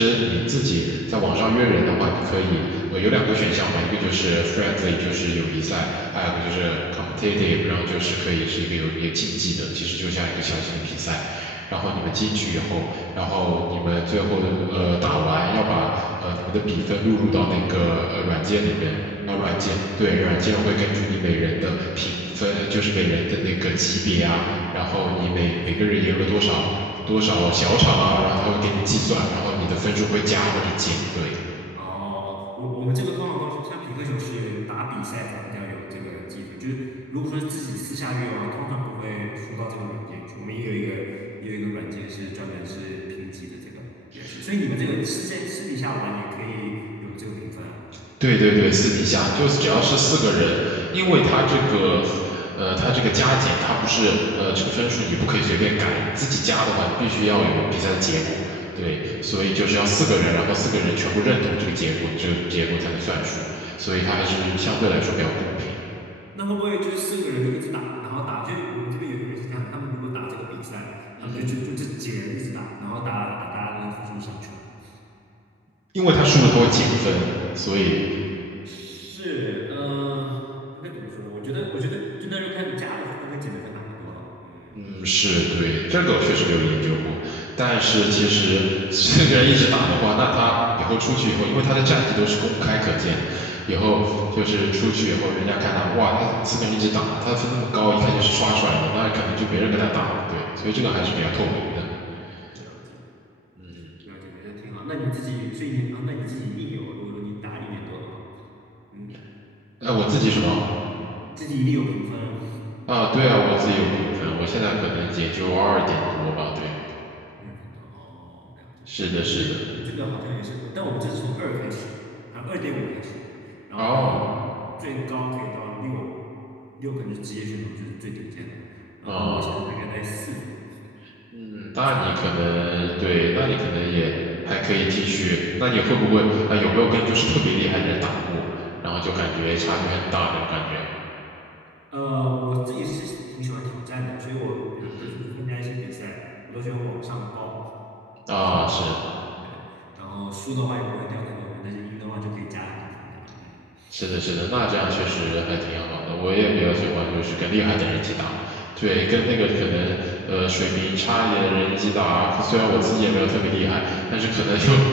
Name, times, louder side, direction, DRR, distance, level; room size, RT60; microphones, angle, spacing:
voice 1, 0.0-31.3 44.2-44.4 48.2-65.7 71.2-71.5 75.9-77.3 77.5-78.2 84.7-101.8 102.3-102.4 103.6-103.9 109.8-110.6 112.9-116.8 118.9-119.6 123.8-124.2 129.0-129.5 131.3-134.1 134.4-140.9 145.0-145.1 148.3-148.9 153.9-164.8, right 1 dB, 35° right, -5 dB, 1.1 m, -21 dB
voice 2, 11.7-12.1 18.6-19.8 24.8-25.1 25.6-26.0 29.8-30.3 31.7-43.9 44.1-47.8 59.0-59.3 66.3-74.9 78.6-80.4 80.7-84.7 102.5-103.0 104.0-108.2 108.9-109.2 111.4-112.6 117.4-118.9 119.1-122.0 122.3-124.3 124.8-126.2 126.8-130.6 131.9-132.1 141.9-147.6 148.3-148.7 149.4-149.6 150.0-153.5 153.8-154.2, equal, 65° right, -3 dB, 2.0 m, -30 dB
17.0 x 12.5 x 2.7 m, 2.9 s
head